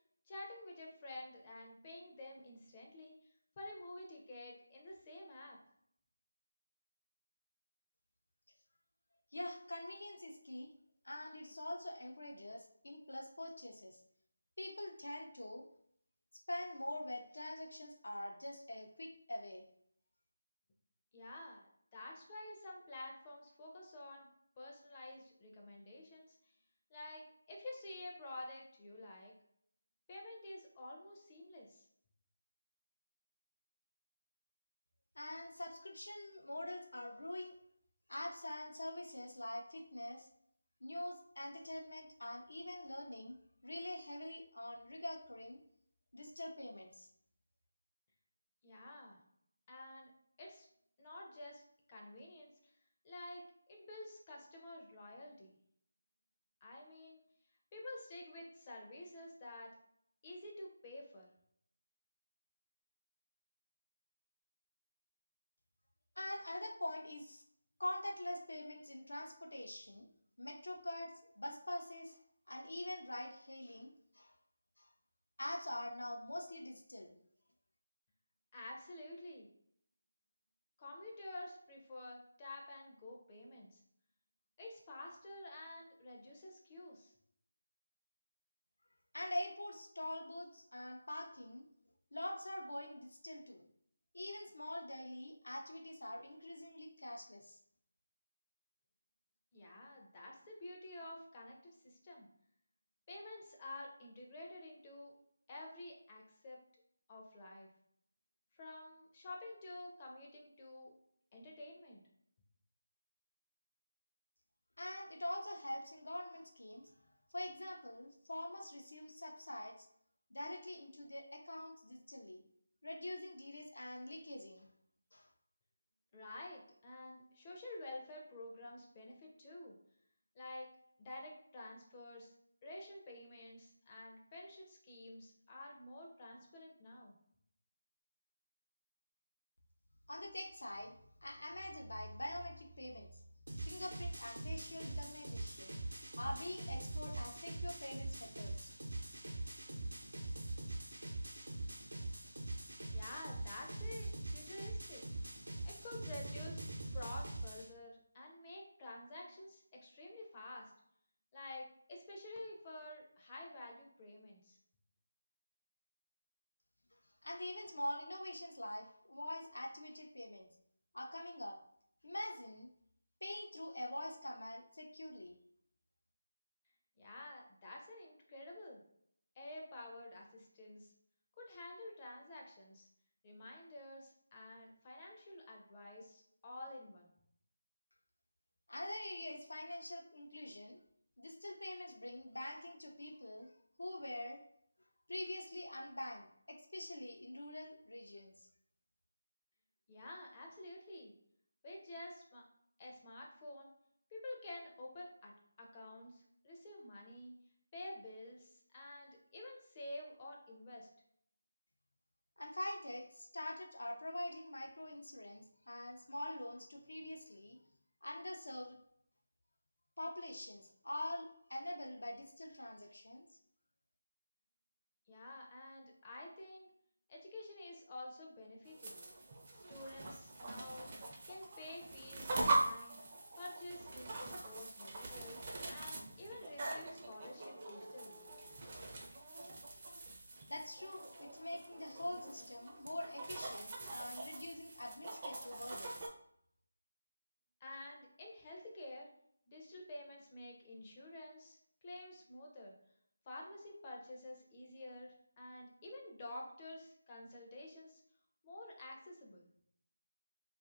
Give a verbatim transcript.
chatting with a friend and paying them instantly for a movie ticket in the same app. Yeah, convenience is key and it also encourages impulse purchases. People tend to spend more when transactions are just a click away. Yeah, that's why some platforms focus on personalized recommendations. Like, if you see a product you like, payment is almost seamless. And subscription models are growing. Apps and services like fitness, news, entertainment, and even learning rely heavily on recurring digital payments. Yeah, and it's not just convenience, like, it builds customer loyalty. I mean, people stick with services that easy to pay for. And another point is contactless payments in transportation, metro cards, bus passes, and even ride hailing apps are now mostly digital. Absolutely. Commuters prefer tap and go payments. It's faster and reduces queues. And airports, stall booths, and parking lots are going digital too. Even small daily activities are increasingly cashless. Yeah, that's the beauty of connected system. Payments are integrated into every aspect of life, from shopping to commuting to entertainment. And it also helps in government schemes. For example, farmers receive subsidies directly into their accounts digitally, reducing delays and leakaging. Right, and social welfare programs benefit too, like direct transfers, ration payments, and pension schemes are more transparent now. On the tech side, I imagine by biometric payments, fingerprint and facial recognition are being explored as secure payments methods. Yeah, that's a futuristic. It could reduce fraud further and make transactions extremely fast, like especially for high value payments. And even small innovations like voice activated payments are coming up. Imagine paying through a voice command securely. Yeah, that's an incredible. A I powered assistants could handle transactions, reminders, and financial advice all in one. Another area is financial inclusion. Digital payments bring banking to people who were previously unbanked, especially in rural regions. Yeah, absolutely. With just sma- a smartphone, people can open at- accounts, receive money, pay bills, and even save or invest. And fintech startups are providing micro insurance and small loans to previously underserved populations, all enabled by digital transactions. Yeah, and I think education is also benefiting. Students now can pay fees online, purchase digital course materials, and even receive scholarship digitally. That's true, it's making the whole system more efficient and reducing administrative burden. And in healthcare, digital payments make insurance claims smoother, pharmacy purchases easier, and even doctors' consultations more accessible.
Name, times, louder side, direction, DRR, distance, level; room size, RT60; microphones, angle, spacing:
voice 1, 0.3-3.1 3.6-5.6 21.1-24.3 24.6-26.3 26.9-29.3 30.1-31.8 48.6-49.2 49.7-50.1 50.4-50.7 51.0-51.6 51.9-52.5 53.0-55.5 56.6-57.2 57.7-59.7 60.2-61.3 78.5-79.5 80.8-83.8 84.6-87.1 99.5-102.3 103.1-105.1 105.5-106.6 107.1-107.7 108.6-110.9 111.3-112.0 126.1-129.8 130.3-130.7 131.0-132.3 132.6-137.1 152.9-155.0 155.6-156.6 156.9-160.7 161.3-164.6 177.0-178.8 179.4-180.9 181.4-182.9 183.2-187.1 199.9-201.1 201.6-202.4 202.8-203.7 204.1-205.3 205.6-207.3 207.7-210.9 225.1-226.7 227.1-229.0 229.5-230.9 231.3-233.0 233.4-238.2 247.6-249.1 249.5-251.6 251.8-252.7 253.3-258.0 258.4-259.5, left 1 dB, 25° left, -1 dB, 0.5 m, -50 dB
voice 2, 9.3-10.7 11.0-14.0 14.6-15.7 16.3-19.6 35.2-37.6 38.1-40.3 40.8-45.6 46.1-47.1 66.2-67.4 67.8-70.1 70.4-72.2 72.5-74.3 74.8-74.9 75.4-77.2 89.1-91.7 92.1-93.7 94.1-97.6 114.8-116.9 117.3-119.9 120.3-122.4 122.8-124.7 125.1-125.3 140.1-143.2 143.6-145.8 146.2-148.7 167.2-170.5 170.9-171.6 172.0-172.7 173.2-175.4 188.7-190.8 191.2-193.5 193.8-194.4 195.1-198.5 212.4-217.6 218.0-218.8 220.0-223.3 240.5-246.0, left 1 dB, 80° left, 2 dB, 0.6 m, -45 dB
sound 1, 143.5-157.7, right 2 dB, 85° right, 0.7 m, -43 dB
sound 2, 228.6-246.1, right 2 dB, 40° right, 0.5 m, -43 dB
2.6 x 2.5 x 2.4 m, 0.67 s
figure-of-eight pair, 165°, 0 cm